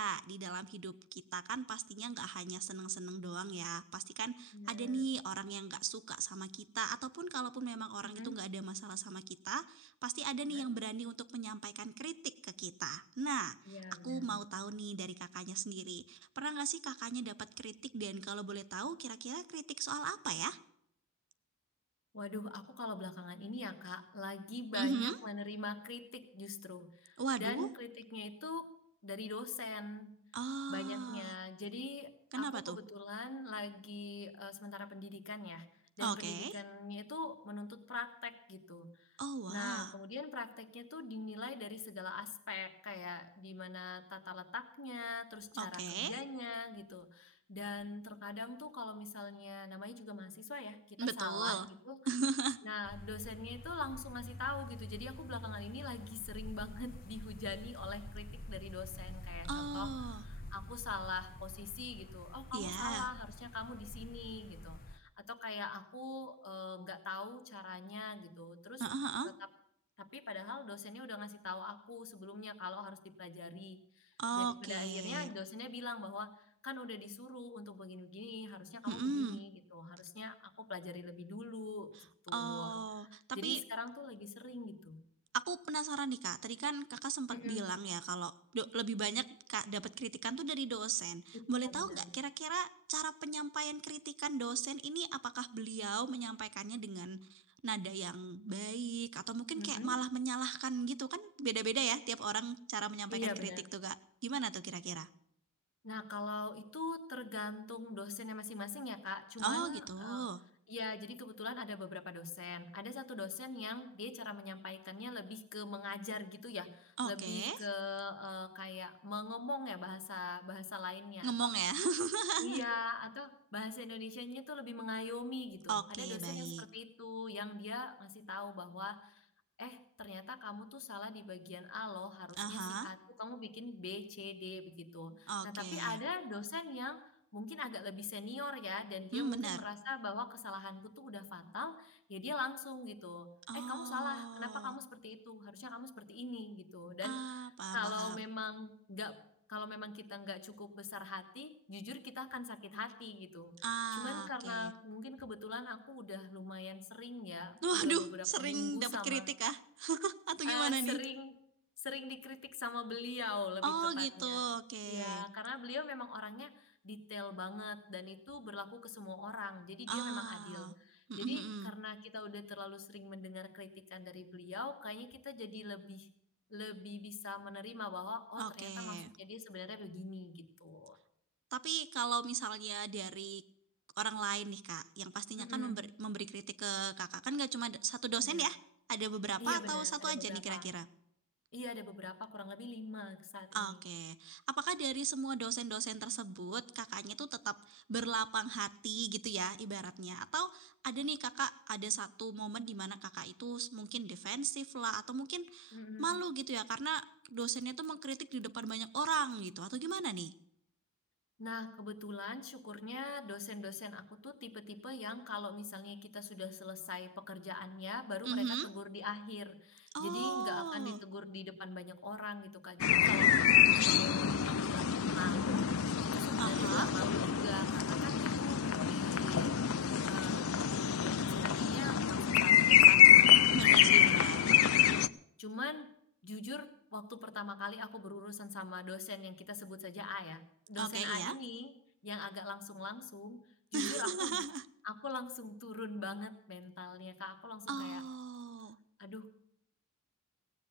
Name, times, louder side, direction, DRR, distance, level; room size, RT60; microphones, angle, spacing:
voice 1, 0.0-13.8 14.0-17.4 17.6-20.6 24.7-25.2 27.2-27.7 30.3-31.3 32.3-32.8 36.0-36.5 39.2-39.9 45.6-46.1 51.0-51.7 52.1-52.6 59.5-60.2 62.5-63.1 68.8-69.3 74.2-75.3 78.9-79.4 82.3-83.6 85.5-103.9 104.2-105.1 109.4-110.4 117.0-117.6 121.2-122.6 125.7-126.7 132.4-132.9 135.3-136.0 139.1-139.6 143.5-144.7 147.0-148.2 153.6-154.7 157.6-161.0 163.6-165.3 169.9-170.7 171.1-171.7 178.4-179.1 181.5-183.4 184.0-188.6 188.9-190.9 193.5-207.0 207.3-210.3 218.2-218.7 219.9-221.0 226.4-226.9 233.5-234.4 240.8-241.3 243.7-244.6 247.7-248.8, right 6 dB, 60° right, 17 dB, 0.7 m, -38 dB
voice 2, 4.5-5.0 8.0-8.4 10.5-10.7 13.6-14.3 22.1-28.7 29.0-30.1 30.7-35.7 36.0-39.1 39.5-52.0 52.6-59.9 60.2-68.8 69.4-69.5 70.0-76.3 76.6-82.8 83.3-85.0 87.3-87.6 91.6-92.1 99.5-100.0 103.1-103.7 105.8-110.3 110.7-121.5 122.4-129.3 129.6-137.0 137.3-149.2 149.5-153.5 153.9-159.3 160.4-161.3 161.8-164.5 164.9-176.1 176.5-181.0 185.4-185.8 188.2-188.5 189.4-190.7 191.5-193.8 205.7-206.2 211.4-229.5 230.0-234.6 235.4-235.9 236.2-240.4 240.7-241.7 242.0-243.4 243.7-244.4 244.8-248.0 249.0-249.3, left 3 dB, 65° left, 7 dB, 1.6 m, -43 dB
sound 1, 52.8-65.0, left 1 dB, 45° left, 1.0 m, -48 dB
sound 2, 222.8-235.1, left 10 dB, 85° left, 0.5 m, -26 dB
17.0 x 9.1 x 6.9 m, 0.68 s
head